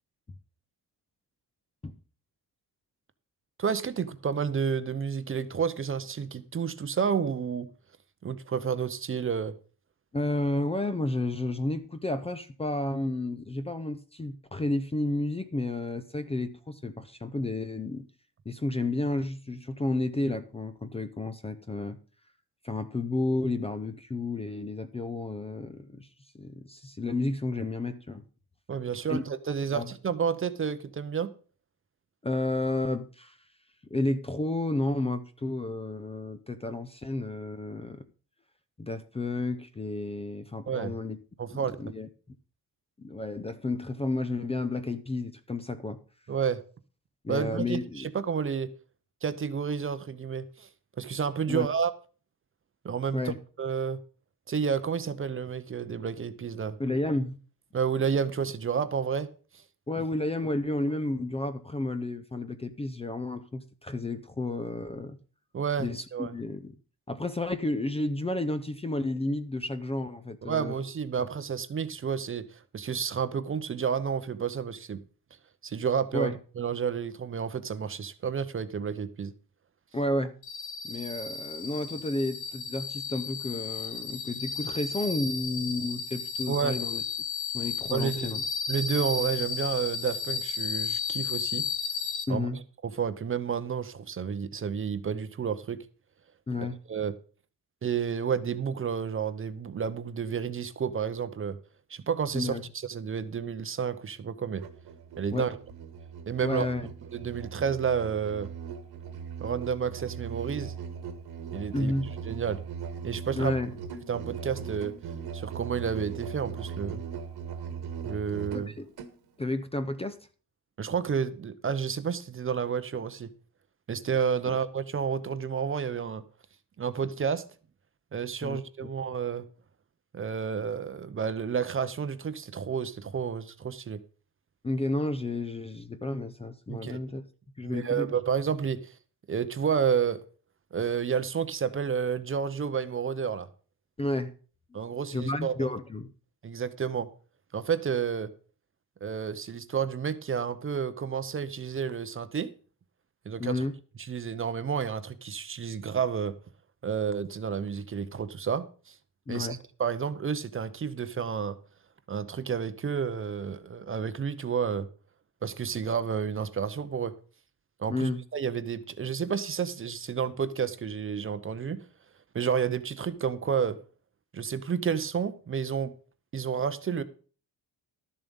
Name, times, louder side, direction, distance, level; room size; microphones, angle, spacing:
voice 1, 3.6-7.7 8.2-9.5 28.7-31.3 40.7-40.9 41.4-41.8 46.3-46.6 47.3-48.7 49.2-50.7 51.0-51.9 52.8-53.3 53.6-54.0 54.5-56.7 57.7-59.3 65.5-66.3 70.5-75.0 75.6-79.3 86.5-86.8 87.9-88.4 88.7-91.7 92.3-92.5 92.8-95.8 96.6-97.1 97.8-101.6 101.9-104.6 105.2-105.6 106.3-106.7 107.1-108.5 109.4-110.7 111.5-111.9 112.3-112.6 113.0-113.5 114.1-114.9 115.3-117.0 118.0-118.7 120.8-123.3 123.9-126.2 126.8-127.4 128.1-129.5 130.1-134.0 136.7-137.0 137.6-138.9 139.3-140.2 140.7-143.5 144.7-145.7 146.4-147.1 147.5-148.3 149.0-152.5 153.3-153.6 154.1-156.3 156.8-158.9 159.3-161.6 162.1-164.9 165.4-167.1 167.8-171.8 172.3-173.8 174.3-175.9 176.3-177.0, right 7 dB, 30° right, 0.7 m, -30 dB
voice 2, 10.1-18.1 18.5-22.0 22.6-26.1 26.3-28.2 29.1-29.2 29.7-29.9 32.2-33.4 33.8-38.1 38.8-41.2 41.5-42.4 43.0-46.0 47.2-48.1 51.5-51.7 53.1-53.4 56.8-57.4 59.9-65.2 65.8-66.7 67.1-70.8 76.1-76.4 79.9-80.3 80.8-87.0 87.5-88.4 92.3-92.6 96.5-96.8 102.3-102.6 105.3-105.5 106.4-106.9 111.7-112.1 113.4-113.7 118.5-118.9 119.4-120.3 124.5-124.6 128.4-128.6 134.6-137.2 137.6-138.1 144.0-144.3 144.7-144.8 145.1-146.1 153.4-153.7 159.3-159.6 167.9-168.2, left 2 dB, 15° left, 0.5 m, -31 dB
sound 1, 80.4-92.2, left 5 dB, 70° left, 1.3 m, -34 dB
Musical instrument, 104.5-119.2, right 7 dB, 70° right, 1.5 m, -39 dB
12.5 x 7.2 x 5.3 m
cardioid pair, 145°, 40 cm